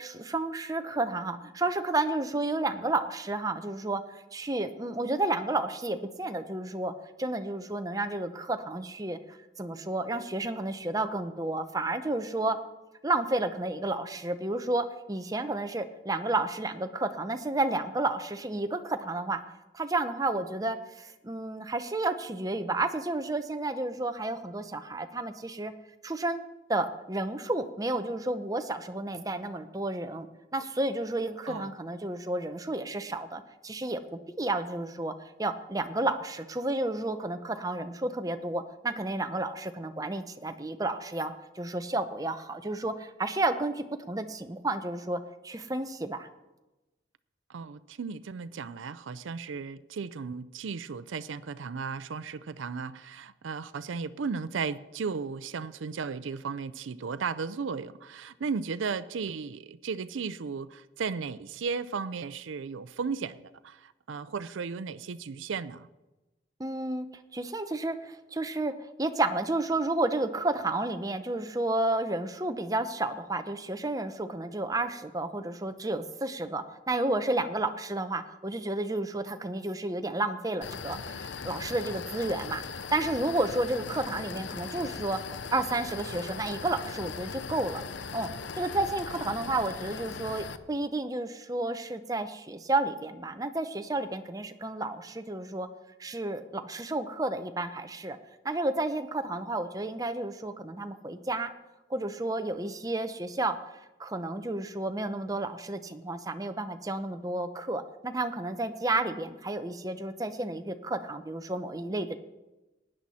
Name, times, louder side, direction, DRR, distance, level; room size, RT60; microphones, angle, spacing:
voice 1, 0.0-6.9 7.2-12.6 13.0-19.4 19.7-25.7 26.0-26.4 26.7-30.3 30.5-35.1 35.4-46.3 66.6-67.1 67.3-68.7 69.0-82.6 82.9-85.2 85.5-87.8 88.1-88.3 88.6-95.7 96.0-98.2 98.4-101.5 101.9-103.6 104.0-112.2, right 2 dB, 20° right, 8 dB, 0.7 m, -31 dB
voice 2, 47.5-65.9, right 5 dB, 90° right, 14 dB, 0.5 m, -35 dB
sound 1, 80.6-90.6, left 5 dB, 75° left, 0.6 m, -39 dB
16.5 x 10.0 x 4.2 m, 1.1 s
head